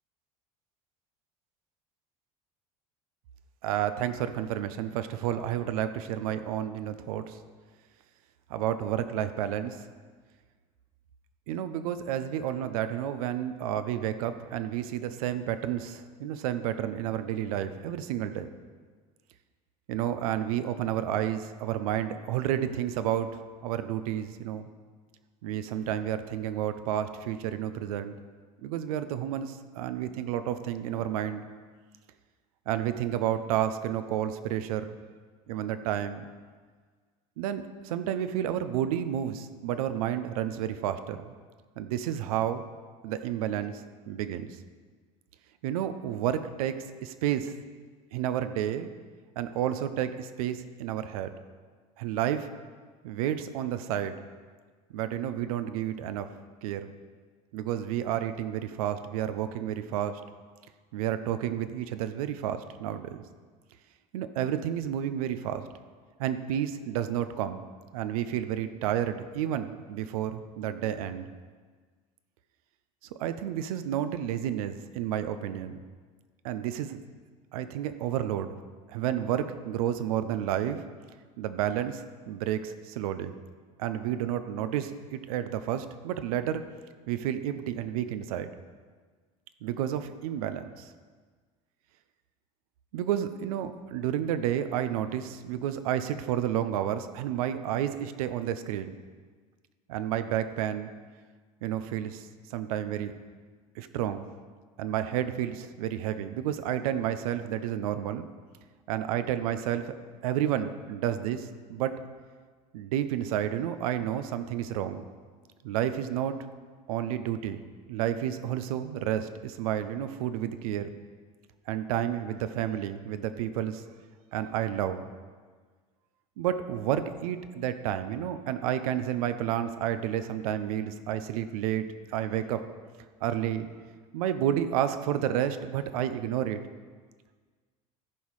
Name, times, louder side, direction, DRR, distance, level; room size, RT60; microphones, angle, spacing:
voice 1, 3.6-7.4 8.5-9.8 11.5-18.5 19.9-23.3 23.6-24.7 25.4-28.1 28.6-31.5 32.7-35.0 35.5-36.3 37.4-41.3 41.8-42.6 43.0-44.6 45.6-47.5 48.1-48.9 49.4-51.3 52.0-52.5 53.0-54.2 54.9-56.3 56.6-56.9 57.5-60.2 60.9-63.2 64.1-65.7 66.2-67.6 67.9-71.3 73.2-75.8 76.4-77.0 77.5-78.6 78.9-80.8 81.4-83.4 83.8-86.6 87.1-88.6 89.6-90.9 92.9-98.9 99.9-100.9 101.6-103.1 103.7-104.3 104.8-108.3 108.9-109.9 110.2-112.0 112.7-115.0 115.6-116.4 116.9-117.6 117.9-120.9 121.7-123.8 124.3-125.1 126.4-132.6 133.2-133.7 134.1-136.7, right 10 dB, 80° right, 10 dB, 0.7 m, -31 dB
14.5 x 5.6 x 4.8 m, 1.5 s
hypercardioid pair, 80°, 18 cm